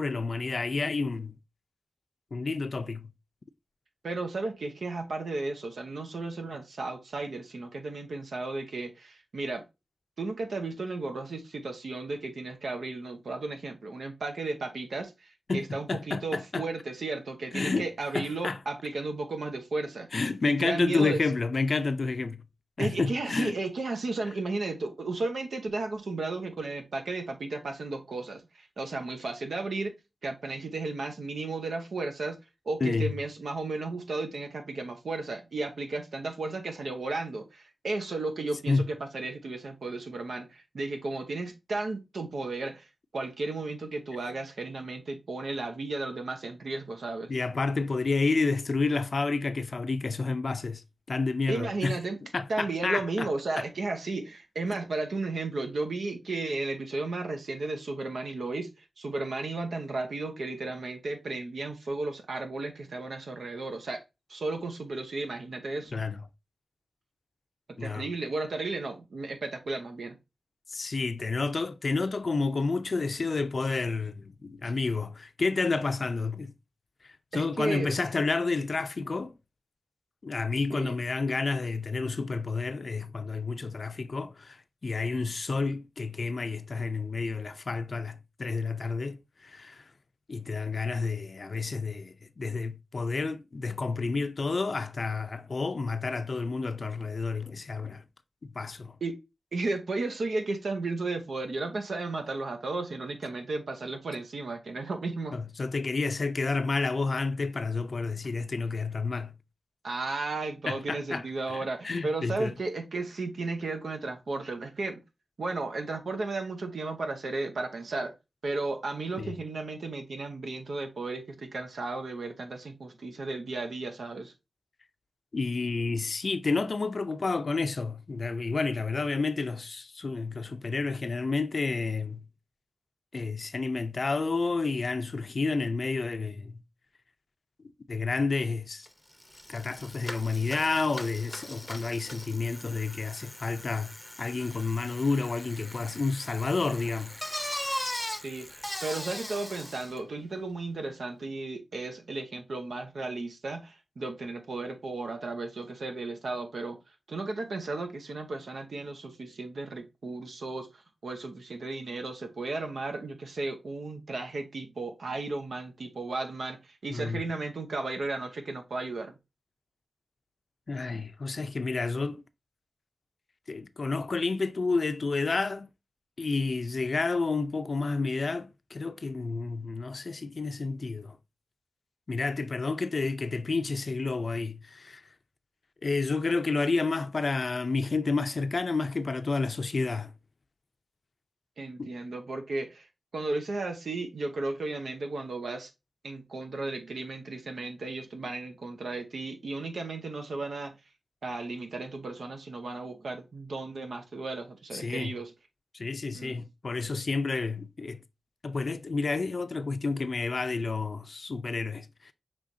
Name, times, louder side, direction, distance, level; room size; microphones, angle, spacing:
voice 1, 0.0-1.4 2.3-3.1 15.5-16.6 17.5-17.9 18.1-18.6 20.1-22.4 22.8-23.6 32.8-33.1 38.7-38.9 47.3-52.0 52.3-53.3 53.6-53.7 65.9-66.2 67.8-68.1 70.7-76.5 77.0-79.4 80.2-89.9 90.3-98.0 98.6-99.0 105.3-109.3 110.7-112.5 119.2-119.3 125.3-132.3 133.1-136.6 137.9-138.9 139.5-147.1 166.9-167.2 170.7-172.2 173.5-175.7 176.2-181.2 182.1-185.0 185.8-190.1 191.8-191.9 204.7-205.1 205.7-208.0 208.4-212.1, left 4 dB, 60° left, 0.4 m, -30 dB
voice 2, 4.0-9.6 10.2-20.1 20.4-21.2 22.8-29.9 30.2-32.4 32.7-42.9 43.1-47.3 51.5-52.2 52.5-58.7 59.0-64.0 64.3-66.0 67.8-70.2 77.3-78.0 80.7-80.9 99.0-99.2 99.5-105.3 109.8-115.0 115.4-118.1 118.4-124.3 148.1-156.8 157.1-169.1 191.6-192.9 193.1-195.7 196.0-200.7 201.2-205.3 206.1-206.4, right 3 dB, 85° right, 0.8 m, -34 dB
Bicycle, 138.9-139.0 139.2-150.0, left 1 dB, 5° left, 0.7 m, -39 dB
6.2 x 3.1 x 2.6 m
wide cardioid pair, 75°, 0 cm